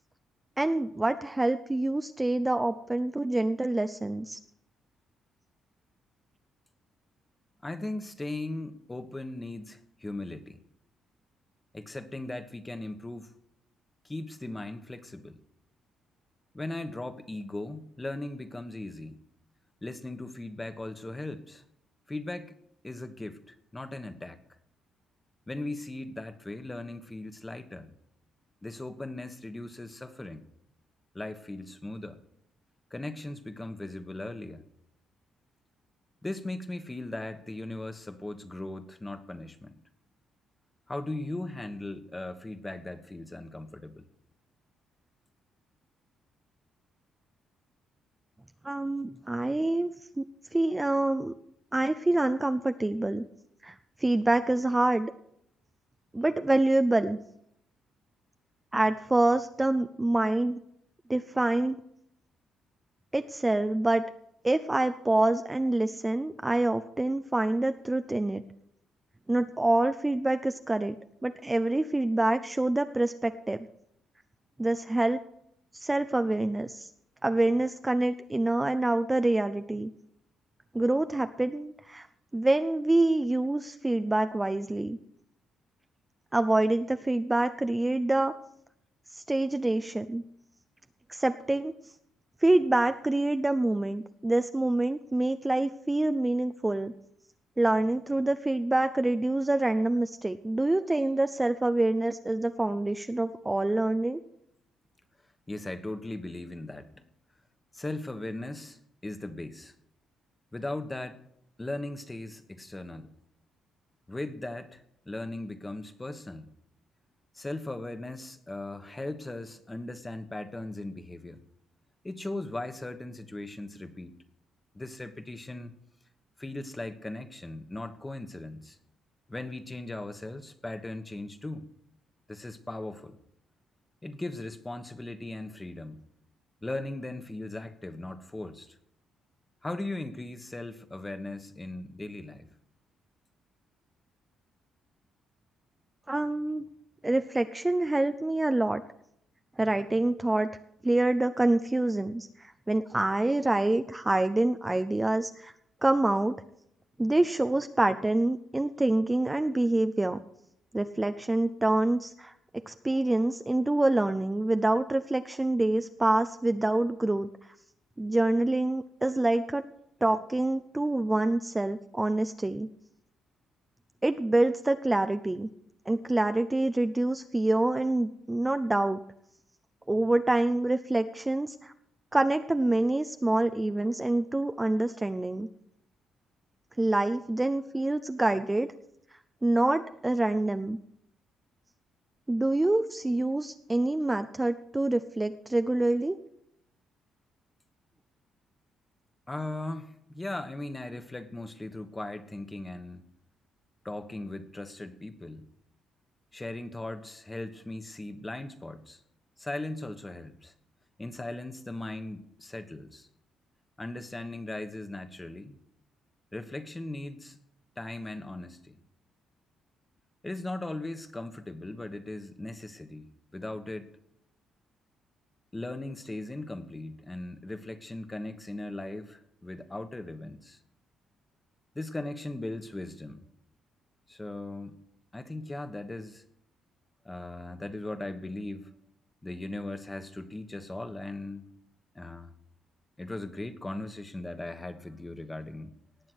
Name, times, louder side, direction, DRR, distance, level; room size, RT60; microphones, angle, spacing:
voice 1, 0.6-4.4 48.6-49.9 50.2-51.3 51.7-53.2 53.6-55.1 56.1-57.2 58.7-60.6 61.1-61.8 63.1-64.0 64.4-68.4 69.3-71.0 71.2-73.7 74.6-75.2 75.7-76.9 77.2-79.9 80.7-82.1 82.3-85.0 86.3-88.4 89.1-90.2 91.1-91.7 92.4-96.9 97.6-104.2 146.1-146.7 147.0-148.8 149.6-150.5 150.8-155.5 155.8-156.4 157.0-160.2 160.7-162.3 162.7-167.3 168.0-169.7 170.0-172.7 174.0-175.5 175.9-179.0 179.9-181.7 182.1-185.5 186.8-188.7 189.4-190.8 192.3-196.2, right 2 dB, 15° right, 9 dB, 0.6 m, -26 dB
voice 2, 7.6-10.6 11.7-13.3 14.0-15.4 16.5-19.2 19.8-21.6 22.1-22.6 22.8-24.4 25.5-27.9 28.6-30.5 31.1-32.2 32.9-34.6 36.2-39.8 40.9-44.0 105.5-107.1 107.7-109.7 110.5-111.2 111.6-113.2 114.1-116.6 117.3-121.4 122.0-124.2 124.7-125.7 126.4-128.8 129.3-131.7 132.3-133.2 134.0-136.1 136.6-138.8 139.6-142.5 199.3-203.0 203.8-205.5 206.3-209.0 209.4-210.5 211.0-213.1 213.8-215.6 216.3-217.4 217.8-218.8 220.2-223.9 225.5-230.6 231.7-233.2 234.1-234.8 235.1-236.2 237.0-238.7 239.2-241.5 241.9-242.3 243.0-245.8, left 2 dB, 15° left, 10 dB, 1.4 m, -38 dB
18.5 x 7.6 x 6.4 m, 0.74 s
cardioid pair, 90°, 0 cm